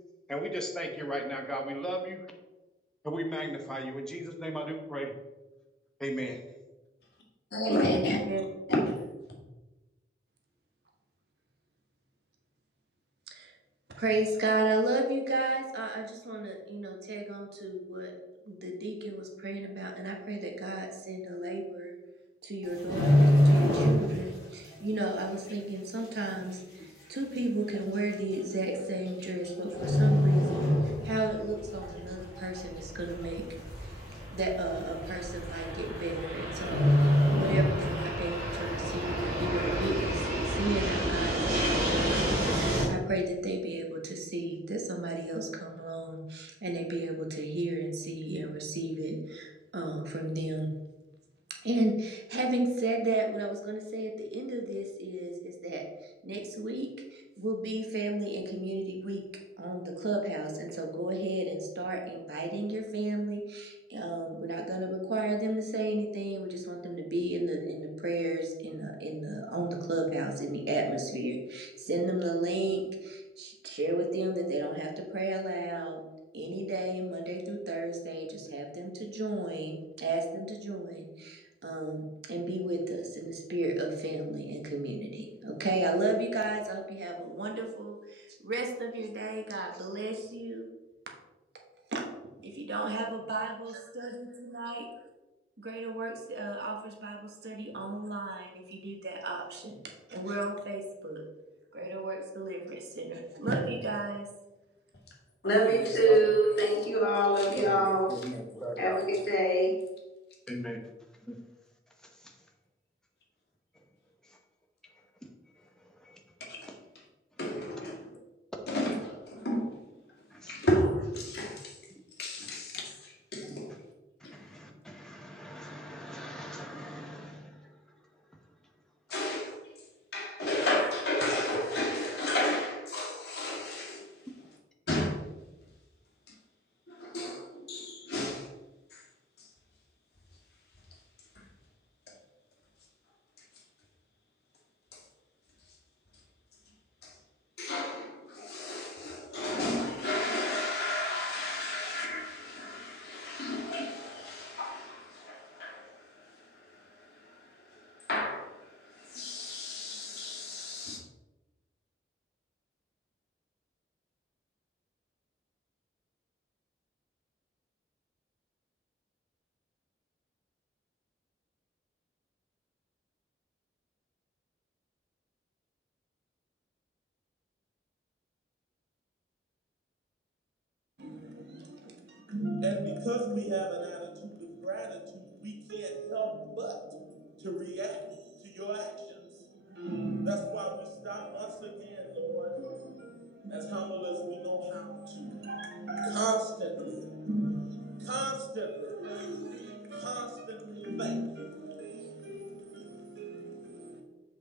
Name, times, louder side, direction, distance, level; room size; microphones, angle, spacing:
voice 1, 0.3-2.3 3.0-5.1 6.0-6.4 105.8-106.2 107.5-109.0 110.5-110.8 111.2-111.4 112.2-112.3 114.2-114.4 114.8-114.9 115.6-116.2 120.3-120.6 122.4-122.6 123.7-123.8 124.3-127.7 130.4-130.6, equal, 5° left, 1.0 m, -38 dB
voice 2, 7.5-8.2 8.7-8.9 105.4-108.3 108.8-109.8 116.5-116.7 117.4-118.1 118.7-119.8 120.5-121.8 122.2-123.7 124.2-124.3 129.1-129.6 130.1-134.1 134.9-135.2 136.9-138.5 138.9-139.0 139.4-139.5 144.9-145.0 147.0-147.1 147.6-161.0, equal, 65° left, 2.1 m, -31 dB
voice 3, 13.9-18.1 18.4-22.0 22.4-33.4 33.8-34.0 34.3-50.7 51.5-59.2 59.6-76.0 76.3-90.7 91.9-92.0 92.4-95.0 95.6-99.8 100.1-101.2 101.7-104.3 181.0-204.0, right 2 dB, 70° right, 1.4 m, -34 dB
sound 1, 22.6-24.4 24.6-24.9 25.5-25.6 26.5-26.6 26.8-26.9 27.7-28.0 29.1-29.5 29.7-31.3 31.6-31.9 32.4-32.9 33.2-33.3 33.6-33.7 34.1-34.2 35.1-35.2 35.5-35.8 36.1-36.2 36.6-38.2 38.6-38.7, left 1 dB, 20° left, 2.4 m, -24 dB
Fixed-wing aircraft airplane, 30.7-42.9, equal, 45° right, 2.8 m, -32 dB
7.6 x 5.3 x 4.2 m
head